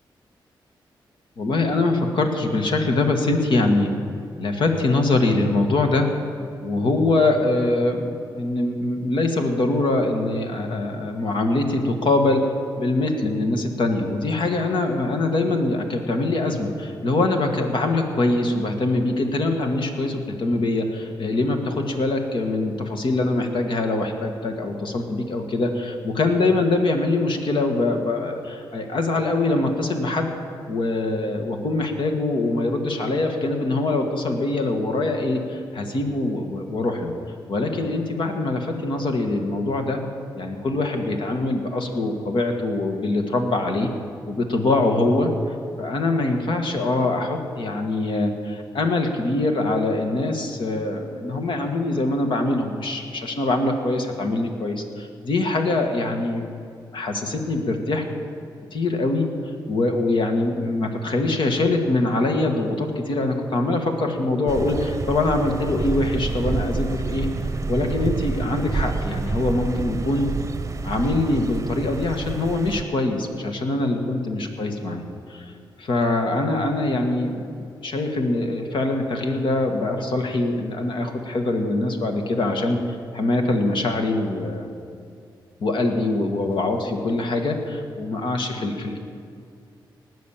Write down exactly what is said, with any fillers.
والله أنا ما فكّرتش بالشكل ده، بس أنتِ يعني لفتِ نظري للموضوع ده، وهو آآ إن م ليس بالضرورة إن آآ معاملتي تُقابل بالمثل من الناس التانية، ودي حاجة أنا أنا دايمًا كانت بتعمل لي أزمة، اللي هو أنا باك باعاملك كويس وباهتم بيك، أنت ليه ما بتعاملنيش كويس وبتهتم بيّا؟ آآ ليه ما بتاخدش بالك من التفاصيل اللي أنا محتاجها لو احتجتك أو اتصلت بيك أو كده؟ وكان دايمًا ده بيعمل لي مشكلة وب ب أ أزعل أوي لمّا أتصل بحد و وأكون محتاجه وما يردش عليَّ، في جانب إن هو لو اتصل بيّا لو ورايا إيه، هاسيبه و و وأروح له. ولكن أنتِ بعد ما لفتِ نظري للموضوع ده، يعني كل واحد بيتعامل بأصله وبطبيعته وباللي اتربى عليه وبطباعه هو، فأنا ما ينفعش آه أحط يعني آه، أمل كبير على الناس آه، إن هم يعاملوني زي ما أنا باعاملهم، مش مش عشان أنا باعاملك كويس هتعاملني كويس. دي حاجة يعني حسستني بارتياح كتير أوي، و ويعني ما تتخيليش هي شالت من عليّا ضغوطات كتيرة، أنا كنت عمّال أفكّر في الموضوع وأقول طَب أنا عملت له إيه وِحِش، طَب أنا أذيته في إيه، ولكن أنتِ عندِك حق، يعني هو ممكن يكون عاملني بالطريقة دي عشان هو مش كويس، مش عشان أنا اللي كنت مش كويس معاه. فأنا أنا يعني شايف إن فعلًا التغيير ده بقى في صالحي، إن أنا آخُد حذري من الناس بعد كده عشان حمايةً لمشاعري و وقلبي و و وعواطفي وكل حاجة، وما أقعش في ال في ال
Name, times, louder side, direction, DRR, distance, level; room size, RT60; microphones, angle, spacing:
voice 1, 1.4-3.9 4.4-6.1 6.6-12.4 12.8-30.3 30.7-37.1 37.5-40.0 40.3-43.9 44.3-45.3 45.8-56.5 56.9-58.0 58.7-59.3 59.7-67.3 67.7-70.3 70.8-75.0 75.3-75.5 75.8-84.7 85.6-89.0, left 2 dB, 70° left, 4 dB, 1.7 m, -23 dB
sound 1, 64.5-72.8, right 4 dB, 35° right, 0.7 m, -28 dB
19.0 x 6.4 x 7.3 m, 2.3 s
cardioid pair, 75°, 9 cm